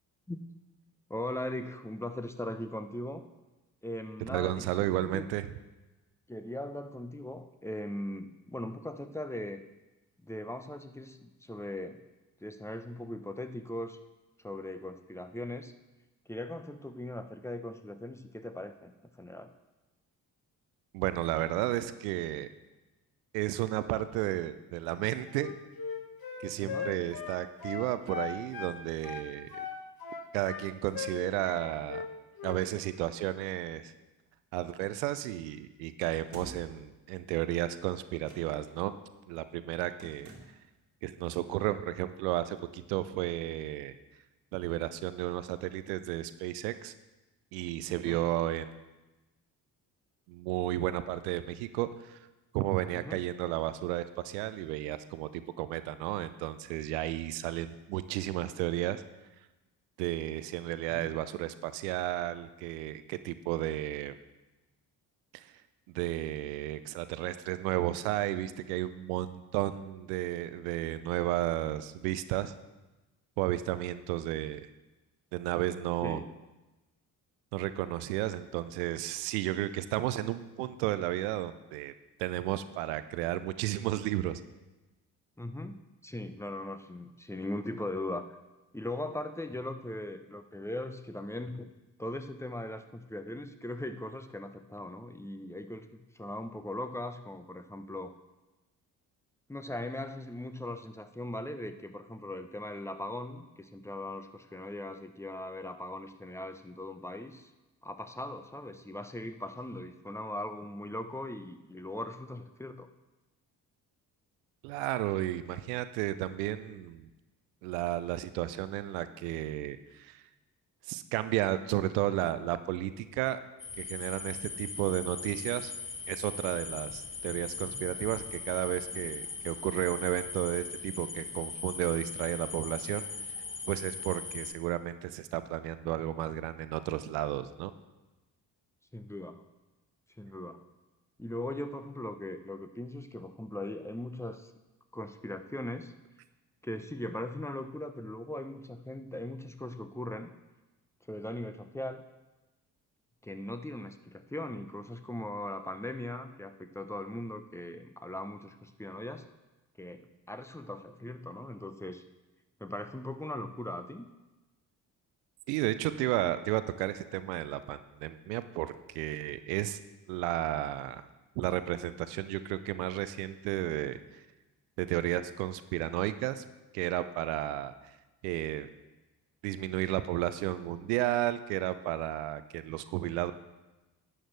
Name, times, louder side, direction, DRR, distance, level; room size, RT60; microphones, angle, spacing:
voice 1, 1.1-3.2 3.8-5.2 6.3-9.6 10.2-12.0 12.4-14.0 14.4-15.7 16.3-19.5 26.6-26.9 48.0-48.2 52.9-53.2 60.9-61.1 76.0-76.3 85.4-85.8 86.0-88.2 88.7-91.7 92.0-95.9 96.2-98.1 99.5-107.5 107.8-112.9 138.9-139.4 140.2-140.6 141.2-144.5 144.9-145.9 146.6-150.3 151.1-152.0 153.2-159.2 159.8-162.0 162.6-164.1, left 1 dB, 5° left, 9 dB, 0.7 m, -39 dB
voice 2, 4.3-5.5 20.9-22.5 23.3-25.6 26.4-29.5 30.3-32.1 32.4-33.9 34.5-39.0 39.3-40.3 41.0-44.0 44.5-46.9 47.5-48.8 50.3-52.2 52.5-59.0 60.0-64.2 65.3-65.4 65.9-72.5 73.4-74.7 75.3-76.2 77.5-81.9 82.2-84.4 114.6-117.1 117.6-120.2 120.9-123.4 123.8-125.7 126.1-133.0 133.7-137.7 165.5-169.8 170.1-171.0 171.4-174.0 174.8-176.4 176.7-177.7 178.2-178.7 179.4-183.3, right 14 dB, 75° right, 13 dB, 0.6 m, -33 dB
Wind instrument woodwind instrument, 25.3-28.7 29.0-30.6 30.9-31.2 31.5-32.1 32.4-32.6, left 7 dB, 45° left, 1.7 m, -38 dB
sound 1, 36.0-36.8 38.2-38.7 40.0-40.7, right 3 dB, 35° right, 1.9 m, -49 dB
sound 2, 123.6-134.5, left 4 dB, 25° left, 1.0 m, -40 dB
11.0 x 8.8 x 3.3 m, 1.1 s
hypercardioid pair, 45°, 50 cm